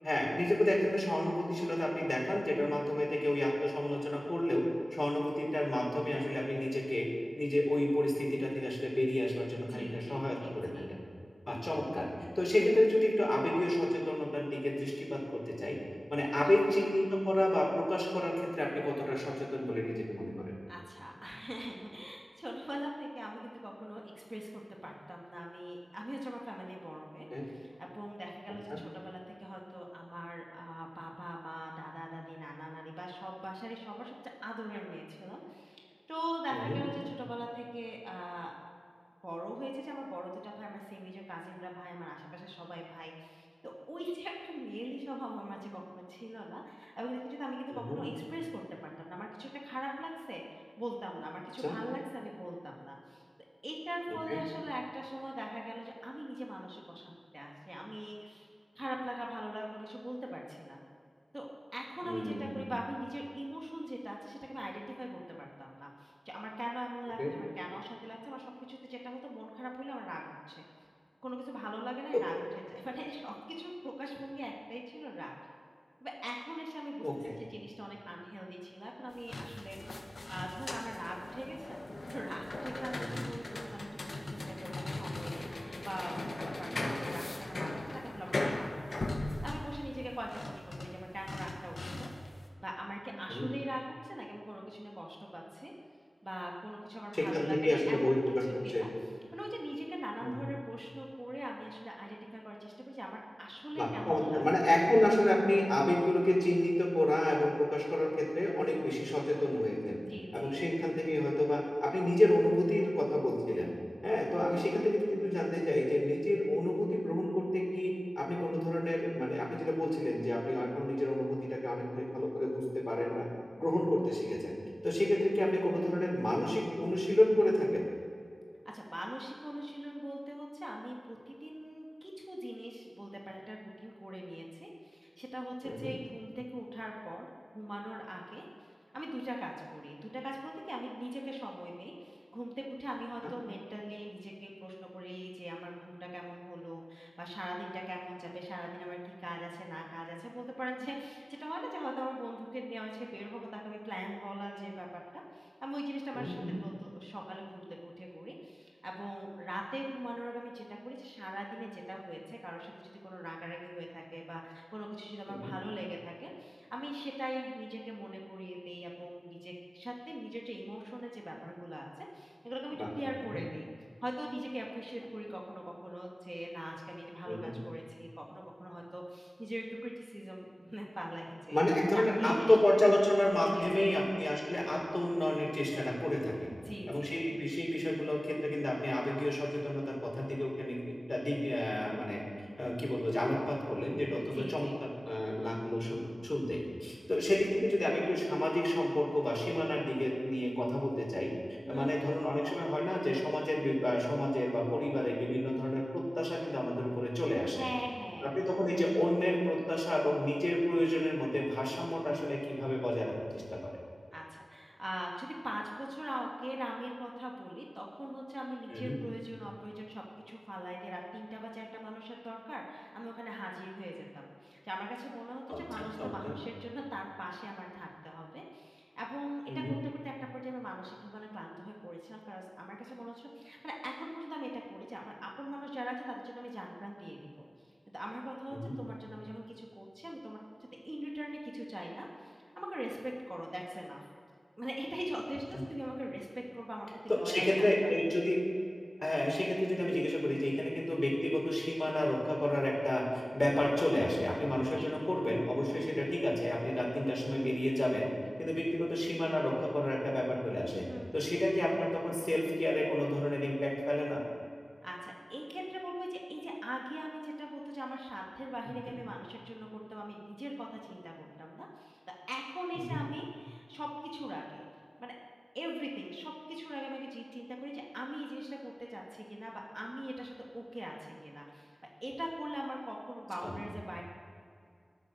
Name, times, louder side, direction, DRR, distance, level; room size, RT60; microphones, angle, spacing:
voice 1, 0.0-4.6 4.9-7.1 7.4-11.0 11.5-12.1 12.3-15.8 16.1-20.5 27.3-27.5 28.7-28.8 36.5-36.8 47.7-48.0 51.6-51.7 54.1-54.4 62.0-62.5 67.2-67.3 72.1-72.2 77.0-77.3 83.0-83.2 86.7-86.9 93.3-93.5 97.1-98.5 98.7-98.8 100.2-100.4 103.7-110.0 110.3-113.7 114.0-123.3 123.6-124.5 124.8-127.9 135.6-135.9 143.2-143.3 156.1-156.5 165.3-165.5 172.7-172.9 173.3-173.4 177.3-177.5 181.5-186.5 186.9-192.2 192.6-201.3 201.7-207.6 208.2-213.6 218.7-219.0 225.5-226.1 229.5-229.7 238.5-238.7 247.1-248.4 249.0-258.1 258.4-260.8 261.1-264.2 268.8-268.9 272.7-273.0 283.4-283.5, left 1 dB, 35° left, -2 dB, 4.6 m, -30 dB
voice 2, 9.7-10.9 16.3-16.8 20.7-24.5 24.8-34.1 34.4-35.8 36.1-38.5 39.2-50.4 50.8-53.2 53.6-58.5 58.8-60.8 61.3-61.5 61.7-70.6 71.2-75.4 76.0-81.8 82.1-83.0 83.3-92.1 92.6-95.7 96.2-98.2 98.6-98.9 99.3-104.4 109.9-110.6 114.4-114.9 128.7-138.4 138.9-173.7 174.0-181.6 181.9-182.6 183.5-183.9 186.5-187.2 194.2-194.8 201.7-202.1 207.5-208.3 214.1-229.8 230.0-237.4 237.9-240.4 240.8-244.0 244.6-247.7 254.8-255.1 260.9-261.3 264.8-274.6 275.0-275.1 275.5-281.7 282.0-284.0, equal, 25° right, -1 dB, 2.3 m, -42 dB
sound 1, 79.1-92.4, left 2 dB, 75° left, 1.5 m, -39 dB
14.0 x 12.0 x 6.8 m, 2.4 s
wide cardioid pair, 60°, 0 cm